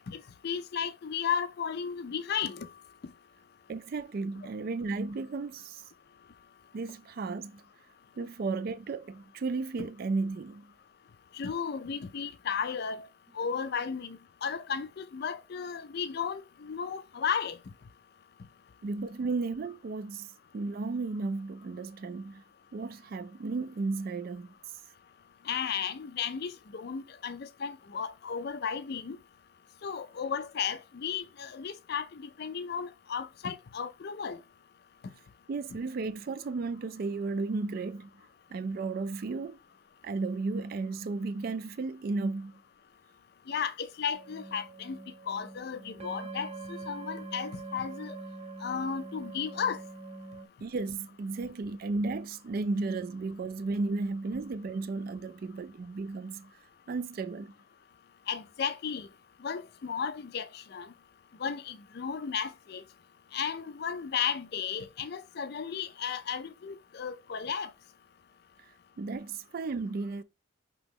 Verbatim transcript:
It feels like we are falling behind. Exactly. And when life becomes this fast, we forget to actually feel anything. True, we feel tired, overwhelming, or confused, but uh, we don't know why. Because we never pause long enough to understand what's happening inside us. And when we don't understand what overwhelming, so ourselves, we uh, we start depending on outside approval. Yes, we wait for someone to say you are doing great, I'm proud of you, I love you, and so we can feel enough. Yeah, it's like it happens because the reward that someone else has uh, to give us. Yes, exactly. And that's dangerous because when your happiness depends on other people, it becomes unstable. Exactly. One small rejection, one ignored message, and one bad day, and uh, suddenly uh, everything uh, collapses. That's why emptiness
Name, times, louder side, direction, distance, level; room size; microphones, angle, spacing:
voice 1, 0.1-2.7 11.3-13.1 13.4-17.6 25.5-29.2 29.8-34.4 35.0-35.1 43.5-45.0 45.3-48.2 48.6-49.8 58.3-59.1 59.4-60.9 61.4-62.8 63.3-67.7, left 7 dB, 50° left, 0.4 m, -34 dB
voice 2, 3.7-5.8 6.7-7.6 8.2-10.7 18.8-22.4 22.7-24.5 35.5-38.1 38.5-39.6 40.0-42.5 50.6-56.5 56.9-57.5 68.7-70.2, right 3 dB, 45° right, 0.3 m, -34 dB
sound 1, 44.1-50.5, right 3 dB, 30° right, 0.7 m, -44 dB
5.2 x 2.9 x 3.5 m
head